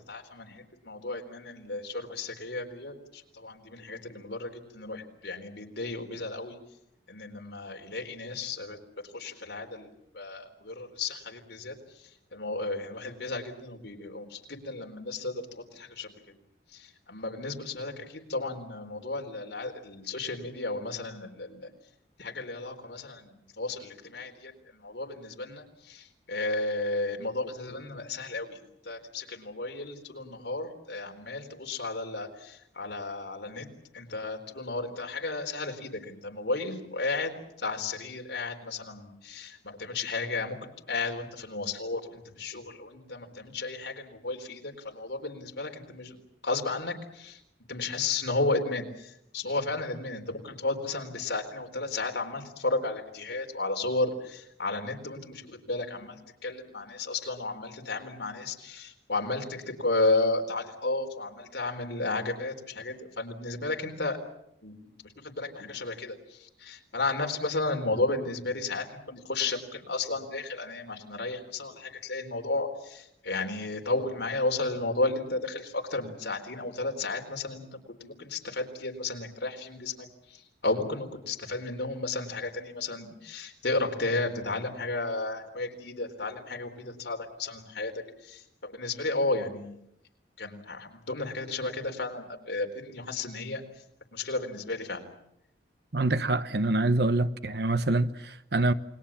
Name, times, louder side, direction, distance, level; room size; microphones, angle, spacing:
voice 1, 0.1-6.6 7.1-8.8 9.1-11.8 12.3-16.1 16.7-21.7 22.2-28.6 28.8-33.7 33.9-46.2 46.4-47.4 47.7-64.2 64.6-64.9 65.2-77.7 78.0-89.8 90.4-93.6 94.1-95.1, left 3 dB, 70° left, 4.0 m, -33 dB
voice 2, 95.9-98.7, right 2 dB, 60° right, 1.1 m, -26 dB
29.0 x 21.0 x 7.4 m
head